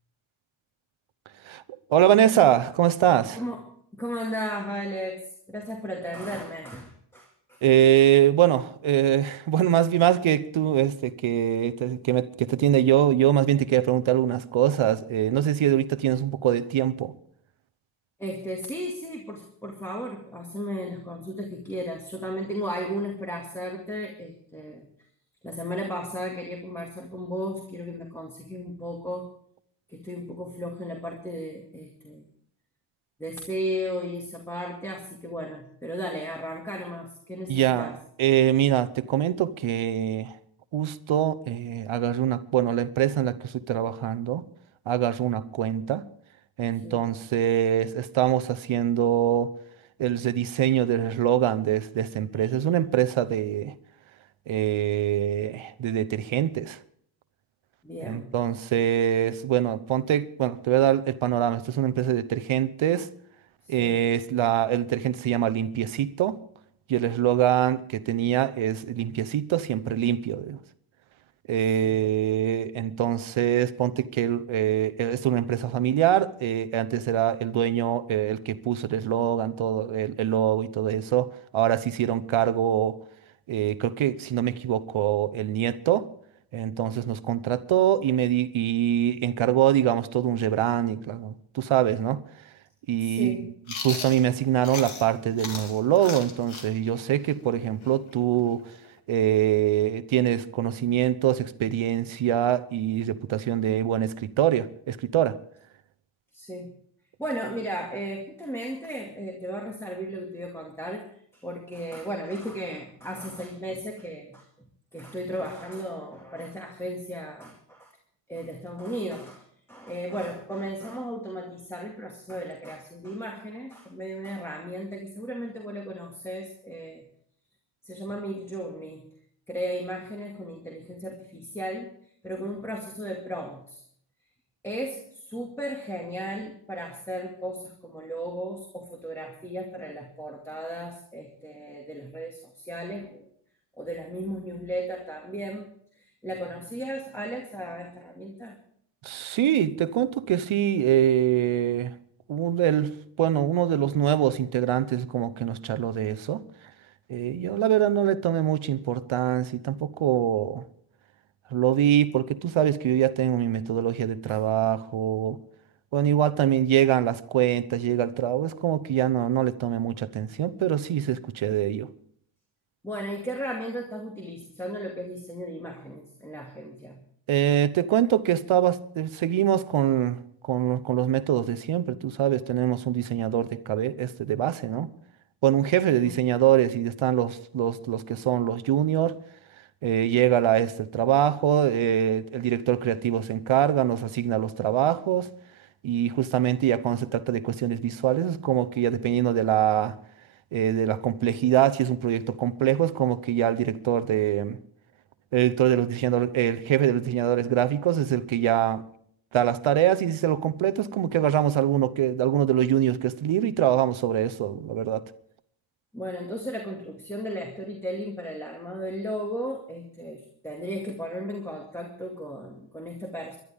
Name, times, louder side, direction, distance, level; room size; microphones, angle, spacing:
voice 1, 1.9-3.4 7.6-17.1 37.5-37.9 38.2-40.4 40.7-44.4 44.9-46.0 46.6-49.5 50.0-53.7 54.5-56.8 58.1-63.1 63.7-66.4 66.9-70.6 71.5-81.3 81.5-83.0 83.5-86.1 86.5-92.2 92.9-93.5 93.8-98.6 99.1-105.4 149.0-151.9 152.3-152.9 153.2-156.4 157.1-160.6 161.5-165.4 165.9-171.9 177.3-184.9 185.4-189.2 189.8-195.3 195.8-199.9 200.5-204.6 205.3-208.8 209.3-215.0, right 11 dB, 80° right, 0.9 m, -24 dB
voice 2, 3.9-5.2 5.5-7.6 18.2-24.9 25.4-29.3 29.9-32.3 33.2-38.0 46.8-47.0 52.3-52.4 57.8-58.3 63.6-64.0 71.8-72.0 93.0-93.5 106.3-106.8 107.2-118.0 118.3-127.0 127.8-129.1 129.5-133.8 134.6-143.3 143.8-145.7 146.0-148.6 164.3-164.4 172.8-177.0 186.0-186.2 215.9-223.4, equal, 5° left, 2.1 m, -35 dB
Chewing mastication, 93.7-95.1 95.4-99.0, left 5 dB, 75° left, 2.4 m, -37 dB
23.5 x 12.0 x 3.6 m
wide cardioid pair, 115°, 47 cm